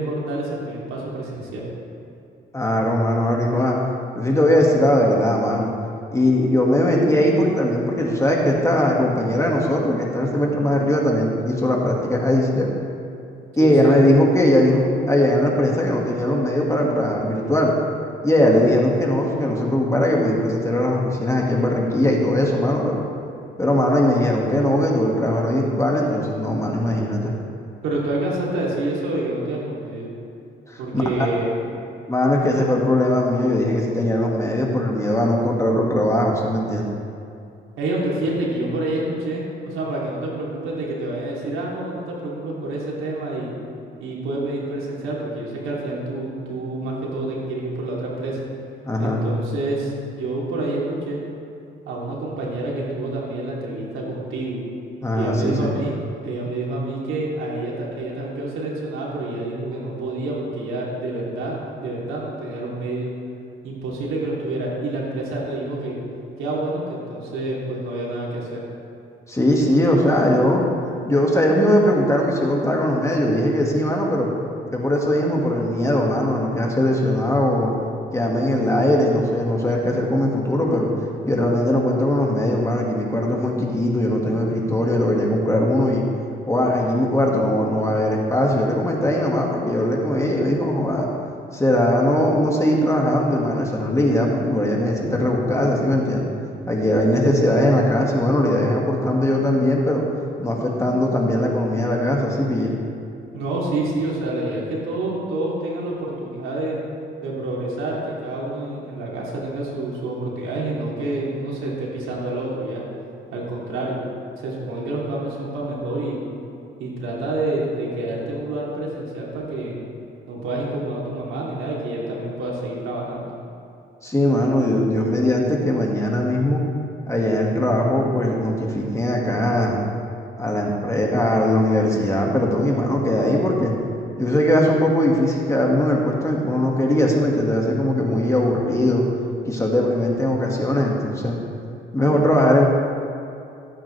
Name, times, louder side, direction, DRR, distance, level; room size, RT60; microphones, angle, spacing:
voice 1, 0.0-1.7 13.6-14.0 27.8-30.1 30.8-31.7 37.8-43.5 44.0-48.4 49.0-51.2 51.9-54.6 55.2-56.0 56.2-63.1 63.6-66.0 66.4-68.6 103.3-106.8 107.2-112.8 113.3-114.0 114.4-116.2 116.8-119.7 120.3-123.3, right 2 dB, 90° right, -4 dB, 3.1 m, -28 dB
voice 2, 2.5-3.8 4.2-5.7 6.1-12.7 13.6-17.7 18.2-23.0 23.6-27.3 30.7-31.3 32.1-36.9 48.9-49.2 55.0-55.7 69.3-70.7 71.1-74.3 74.7-77.7 78.1-80.9 81.2-86.0 86.5-91.1 91.5-96.3 96.7-100.0 100.4-102.7 124.0-126.6 127.1-129.8 130.4-133.7 134.2-139.1 139.5-141.4 141.9-142.6, left 1 dB, 15° left, -1 dB, 2.0 m, -20 dB
18.5 x 8.9 x 3.4 m, 2.5 s
cardioid pair, 90°, 20 cm